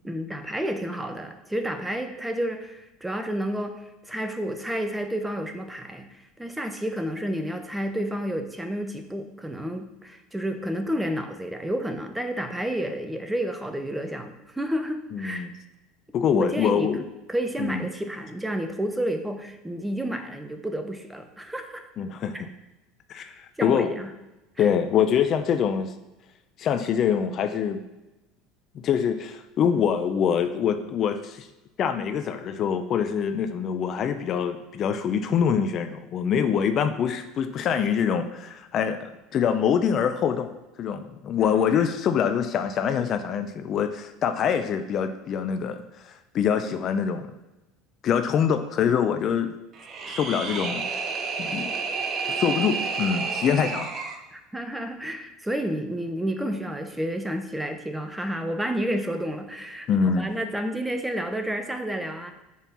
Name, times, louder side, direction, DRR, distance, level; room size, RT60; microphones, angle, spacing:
voice 1, 0.0-15.5 16.3-16.9 17.3-21.8 22.3-22.4 23.6-24.1 24.6-24.7 41.4-41.6 54.3-59.9 60.1-62.3, equal, 5° right, 6 dB, 0.9 m, -30 dB
voice 2, 15.1-15.5 16.1-17.0 17.6-17.8 22.0-22.5 23.1-23.9 24.6-25.9 26.6-27.8 28.7-31.5 31.8-40.5 40.8-47.3 48.0-49.5 50.1-51.1 51.4-51.7 52.4-53.9 59.9-60.3, left 7 dB, 45° left, 9 dB, 0.5 m, -25 dB
sound 1, 49.7-54.2, right 4 dB, 40° right, 1.0 m, -30 dB
5.4 x 4.4 x 6.0 m, 1.0 s
hypercardioid pair, 85°, 0 cm